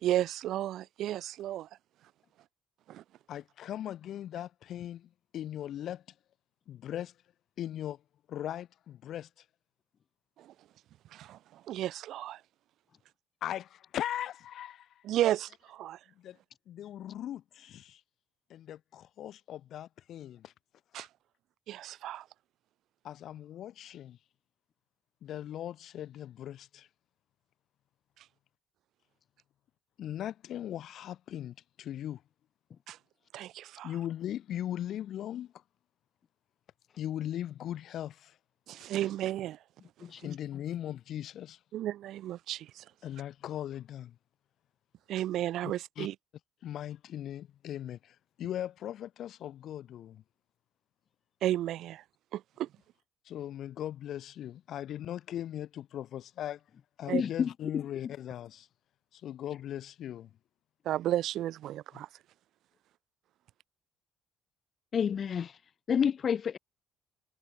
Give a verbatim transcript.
Yes, Lord. Yes, Lord. I come against that pain in your left breast, in your right breast. Yes, Lord. I curse. Yes, Lord. The, the roots and the cause of that pain. Yes, Father. As I'm watching, the Lord said the breast. Nothing will happen to you. Thank you, Father. You will live, you will live long. You will live good health. Amen. In the name of Jesus. In the name of Jesus. And I call it done. Amen. I receive. Mighty name. Amen. You are a prophetess of God. Oh. Amen. So may God bless you. I did not came here to prophesy. I'm Amen. Just doing rehearsals. So God bless you. God bless you as well, prophet. Amen. Let me pray for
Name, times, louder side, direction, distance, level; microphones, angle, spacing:
voice 1, 0.0-1.7 2.9-3.0 10.4-10.5 11.1-12.4 15.0-16.0 20.9-21.1 21.7-22.2 32.9-33.0 33.3-33.9 38.7-39.6 41.7-42.8 45.1-46.1 51.4-52.0 52.3-52.7 57.1-57.2 60.8-62.1, right 13 dB, 65° right, 3.3 m, -33 dB
voice 2, 3.3-6.0 6.7-7.1 7.6-8.0 8.3-9.3 13.4-15.0 16.2-16.4 16.7-18.0 18.5-20.5 21.0-21.1 23.0-24.2 25.2-26.9 30.0-32.2 33.8-35.5 37.0-38.4 40.2-41.6 43.0-44.2 45.6-46.1 46.6-50.2 53.3-56.6 57.0-58.7 59.1-60.3, left 11 dB, 60° left, 4.2 m, -39 dB
voice 3, 57.1-57.5 64.9-65.6 65.9-66.6, left 7 dB, 45° left, 0.4 m, -29 dB
supercardioid pair, 80°, 0 cm